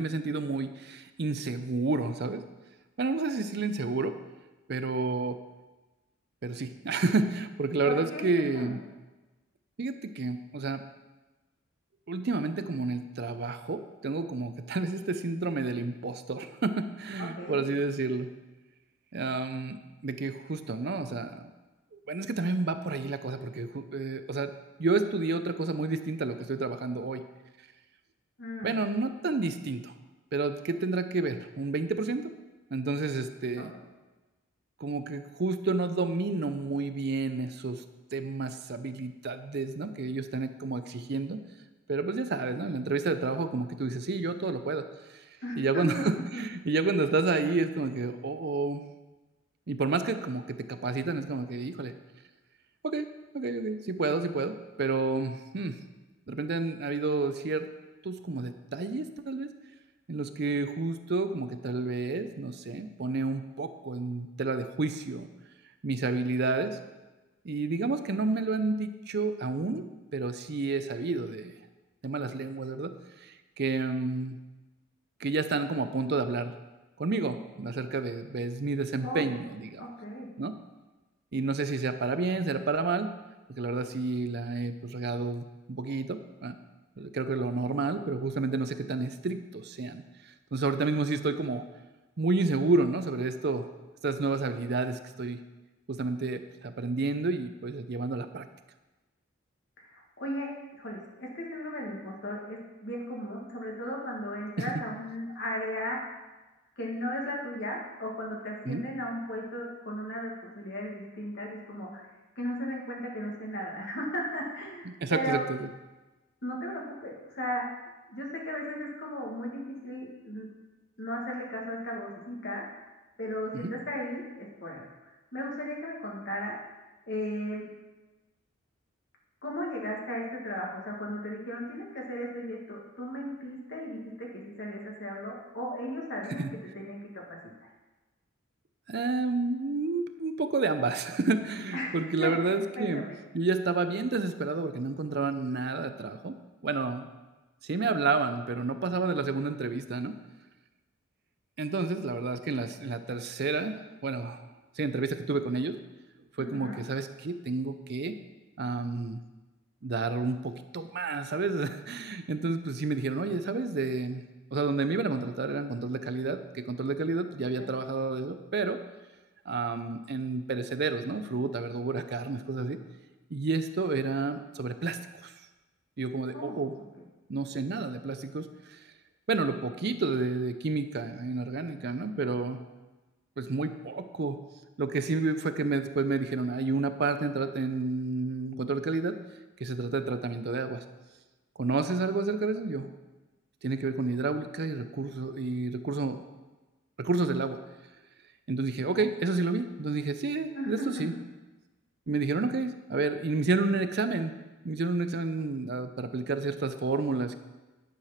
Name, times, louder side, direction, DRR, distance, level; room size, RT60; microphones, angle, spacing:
voice 1, 0.0-2.4 3.0-4.1 4.7-5.4 6.4-8.8 9.8-10.8 12.1-18.3 19.1-21.4 21.9-24.5 24.8-27.2 28.6-29.9 30.3-32.3 32.7-33.7 34.8-37.8 38.1-41.4 41.9-44.8 45.6-48.8 49.7-51.9 52.8-53.1 53.3-55.8 56.3-57.7 58.0-59.5 60.1-65.3 65.8-66.8 67.4-69.8 70.1-71.5 72.0-72.9 73.2-74.4 75.2-76.5 77.0-79.8 80.4-80.6 81.3-83.1 83.5-86.6 87.0-90.0 90.5-91.6 92.2-93.7 94.0-95.4 95.9-98.5 104.6-104.7 108.7-108.8 114.9-115.7 123.6-123.7 136.3-136.5 138.9-143.0 143.3-146.3 146.6-147.1 147.6-150.2 151.6-154.4 154.8-155.8 156.4-158.2 158.6-159.2 159.8-164.2 164.5-168.8 169.5-172.8 173.3-175.3 176.0-176.7 177.3-178.8 179.3-182.6 183.4-184.4 184.8-189.2 189.6-190.8 191.6-192.9 193.6-196.2 197.0-197.6 198.5-201.1 202.1-204.3 204.6-207.3, right 3 dB, 50° right, 10 dB, 0.6 m, -30 dB
voice 2, 7.9-8.8 17.2-17.8 28.4-28.7 33.6-33.7 45.4-46.4 79.0-79.3 79.8-80.3 99.9-100.5 100.8-106.0 106.8-112.1 112.4-115.5 116.4-117.7 118.1-120.5 121.0-122.6 123.2-124.9 125.3-126.6 127.1-127.7 129.4-136.5 136.7-137.4 141.7-142.0 142.2-143.2 156.4-156.8 167.6-167.7 176.3-176.6 200.5-201.0, equal, 55° left, -1 dB, 1.9 m, -36 dB
10.5 x 4.9 x 5.8 m, 1.1 s
head